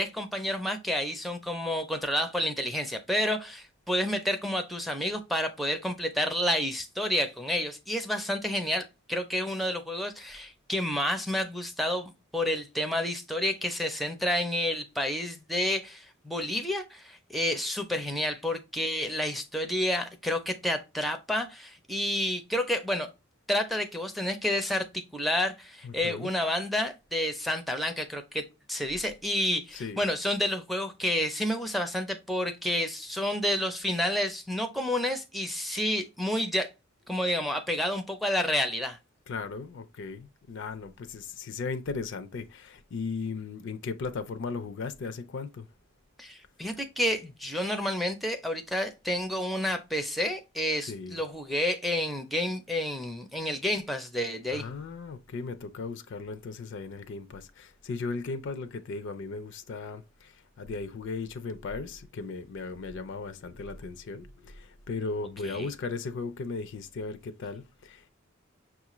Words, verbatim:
tres compañeros más que ahí son como controlados por la inteligencia, pero puedes meter como a tus amigos para poder completar la historia con ellos. Y es bastante genial. Creo que es uno de los juegos que más me ha gustado por el tema de historia que se centra en el país de Bolivia. Eh, súper genial porque la historia creo que te atrapa y creo que, bueno, trata de que vos tenés que desarticular eh, Ujú. una banda de Santa Blanca, creo que se dice. Y Sí. bueno, son de los juegos que sí me gusta bastante porque son de los finales no comunes y sí muy, ya, como digamos, apegado un poco a la realidad. Claro, ok. Ah, no, pues es- sí se ve interesante. ¿Y mm, en qué plataforma lo jugaste? ¿Hace cuánto? Fíjate que yo normalmente ahorita tengo una P C, es, Sí. lo jugué en Game, en, en el Game Pass de, de ahí. Ah, ok, me toca buscarlo entonces ahí en el Game Pass. Sí, yo el Game Pass lo que te digo, a mí me gusta, a de ahí jugué Age of Empires, que me, me ha, me ha llamado bastante la atención, pero Ok. voy a buscar ese juego que me dijiste a ver qué tal.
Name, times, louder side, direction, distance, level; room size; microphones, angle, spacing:
voice 1, 0.0-23.1 23.5-36.7 37.1-39.0 46.2-54.7 65.4-65.7, left 1 dB, ahead, 0.4 m, -30 dB
voice 2, 25.8-26.3 29.7-30.0 39.3-45.7 50.9-51.2 54.5-68.1, left 4 dB, 60° left, 0.4 m, -37 dB
5.9 x 2.4 x 2.9 m
head